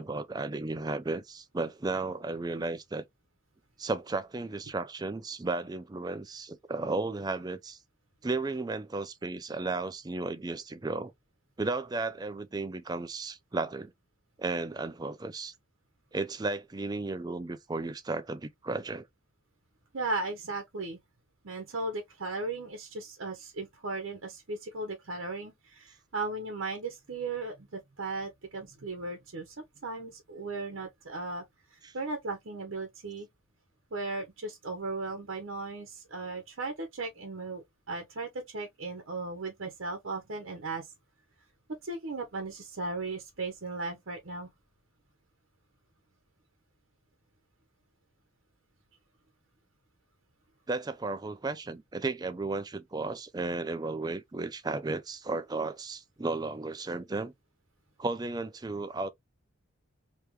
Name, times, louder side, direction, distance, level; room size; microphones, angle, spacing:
voice 1, 0.0-3.0 3.8-7.8 8.2-11.1 11.6-13.9 14.4-15.5 16.1-19.1 31.8-31.9 50.7-57.3 58.0-59.1, right 3 dB, 20° right, 0.4 m, -34 dB
voice 2, 19.9-21.0 21.4-31.4 31.7-33.3 33.9-40.9 41.8-44.5, right 3 dB, 70° right, 0.9 m, -37 dB
3.4 x 2.9 x 3.1 m
head